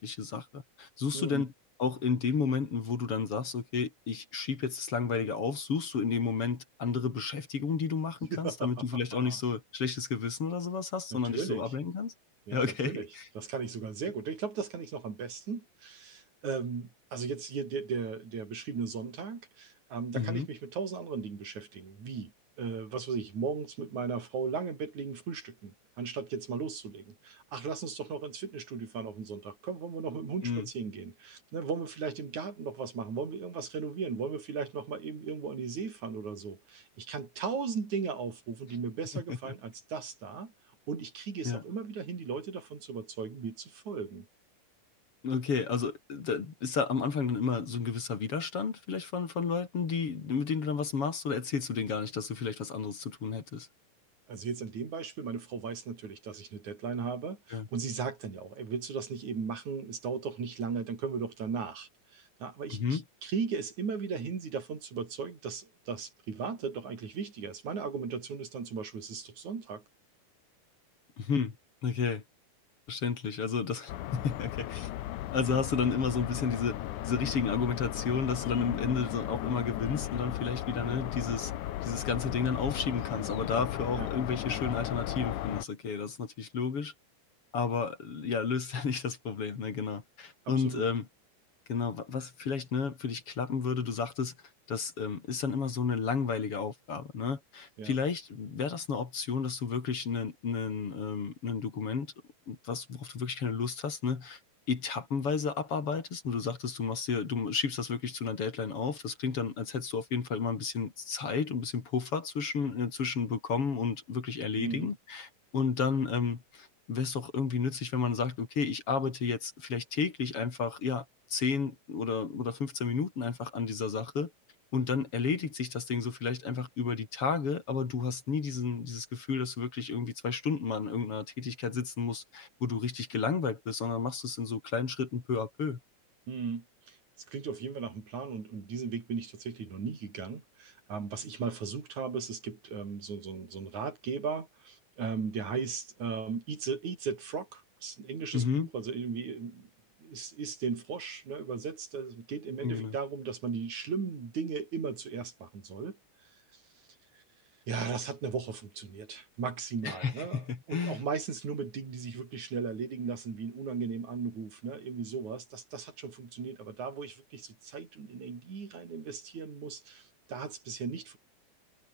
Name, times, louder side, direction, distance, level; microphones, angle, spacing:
voice 1, 0.0-1.5 1.8-12.1 12.5-13.3 20.1-20.5 30.4-30.7 39.1-39.4 41.4-41.6 45.2-53.7 57.5-57.7 62.7-63.0 71.2-71.6 71.8-72.2 72.9-74.9 75.3-76.8 77.0-81.5 81.8-86.9 87.5-91.0 91.7-94.3 94.7-102.1 102.5-104.4 104.7-124.3 124.7-135.8 148.3-148.7 152.6-152.9 159.8-161.0, left 5 dB, 50° left, 3.5 m, -32 dB
voice 2, 1.1-1.5 8.2-8.9 9.1-9.4 11.1-11.7 12.5-13.1 13.4-22.3 22.6-40.5 40.9-44.3 54.3-69.8 84.0-84.1 90.5-90.9 97.8-98.0 114.6-114.9 136.3-137.0 137.3-149.7 150.0-156.0 156.5-156.6 157.7-160.4 160.7-171.2, right 5 dB, 70° right, 5.2 m, -37 dB
sound 1, 73.9-85.6, left 14 dB, 80° left, 2.5 m, -36 dB
omnidirectional pair, 3.5 m